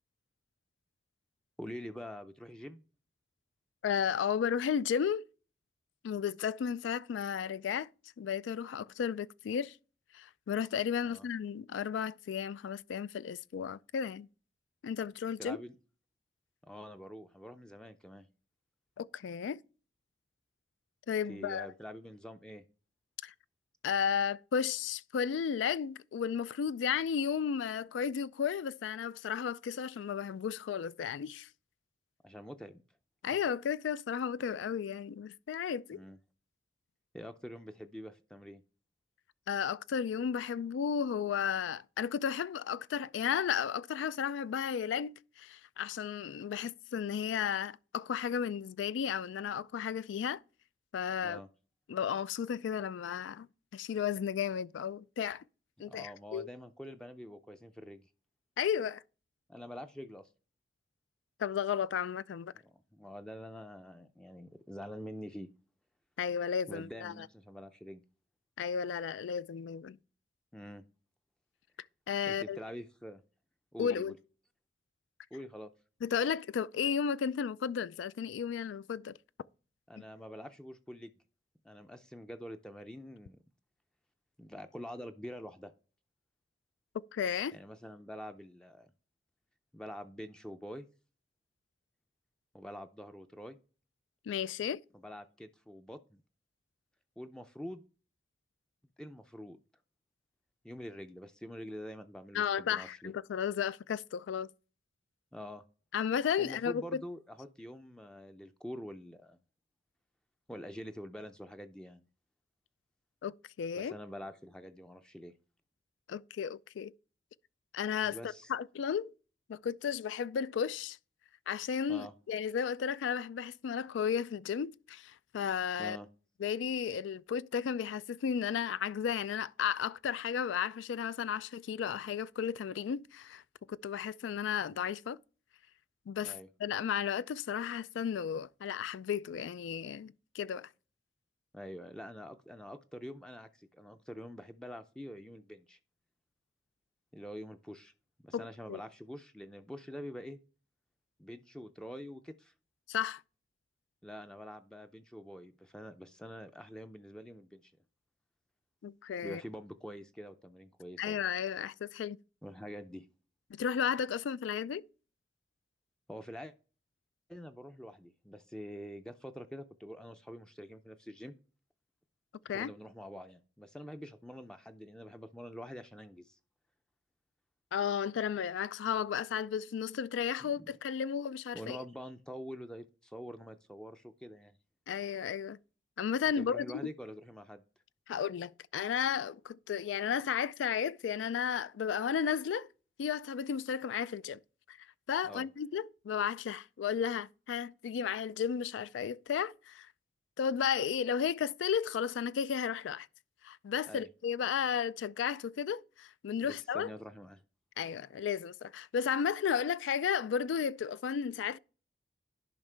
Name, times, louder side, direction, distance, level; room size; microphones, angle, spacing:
voice 1, 1.6-2.8 11.0-11.3 15.4-15.8 16.6-18.3 21.3-22.6 32.2-32.8 35.9-36.2 37.1-38.6 51.2-51.5 55.8-58.1 59.5-60.3 62.6-65.5 66.7-68.0 70.5-70.8 72.3-73.2 73.7-74.2 75.3-75.7 79.9-81.1 81.6-83.4 84.4-85.7 87.5-88.9 89.7-90.9 92.5-93.6 94.9-96.2 97.2-97.8 99.0-99.6 100.6-103.1 105.3-105.6 106.4-109.4 110.5-112.1 113.7-115.3 118.0-118.5 121.9-122.1 125.8-126.1 136.2-136.5 141.5-145.8 147.1-147.9 148.2-150.4 151.2-152.5 154.0-157.7 159.2-161.2 162.4-163.1 166.1-166.5 167.3-171.3 172.5-176.4 180.4-180.5 181.5-184.6 186.3-187.6 195.2-195.5 203.9-204.1 206.4-207.4, equal, 5° left, 0.4 m, -46 dB
voice 2, 3.8-5.2 6.0-7.9 8.2-9.8 10.1-14.3 14.8-15.6 19.0-19.6 21.1-21.7 23.2-23.3 23.8-31.5 33.2-36.0 39.5-50.4 50.9-51.4 51.9-53.5 53.7-55.4 55.8-56.5 58.6-59.0 61.4-62.5 66.2-67.3 68.6-70.0 72.1-72.6 73.8-74.1 76.0-79.1 80.0-80.1 87.1-87.5 94.3-94.8 102.3-104.5 105.9-107.0 113.2-113.9 116.1-116.9 117.7-118.2 118.5-119.1 119.5-121.0 121.5-126.0 126.4-133.4 133.7-135.2 136.1-136.3 136.6-140.7 148.3-148.4 148.7-148.8 152.9-153.2 158.8-159.4 161.0-162.2 163.5-164.8 172.5-172.7 177.7-181.8 184.9-185.6 186.0-186.7 188.1-192.7 193.0-194.4 194.7-194.8 195.1-199.9 200.4-203.1 203.4-206.9 207.8-211.6, left 7 dB, 85° left, 0.3 m, -33 dB
11.0 x 5.2 x 3.3 m
head